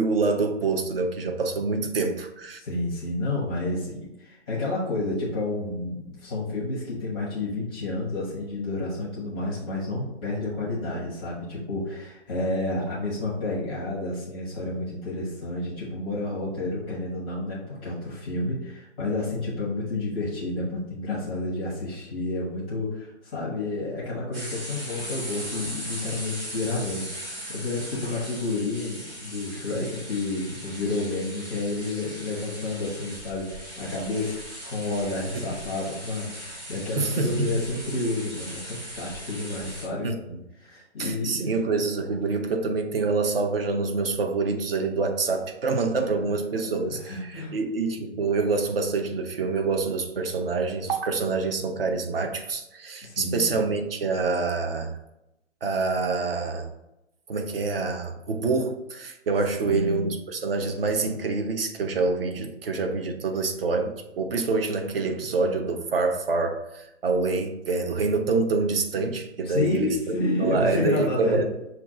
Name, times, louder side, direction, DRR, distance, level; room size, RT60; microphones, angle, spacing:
voice 1, 0.0-2.6 37.0-37.6 40.0-40.4 41.0-55.0 55.6-56.7 57.3-71.5, right 4 dB, 50° right, 6 dB, 0.6 m, -26 dB
voice 2, 2.6-34.4 34.6-40.1 40.6-41.5 42.1-42.2 46.1-47.6 53.0-53.7 59.6-60.1 69.4-71.5, left 2 dB, 5° left, -8 dB, 0.6 m, -30 dB
sound 1, 24.3-39.9, right 1 dB, 25° right, 1.3 m, -39 dB
5.9 x 2.4 x 3.6 m, 0.89 s
hypercardioid pair, 155°, 36 cm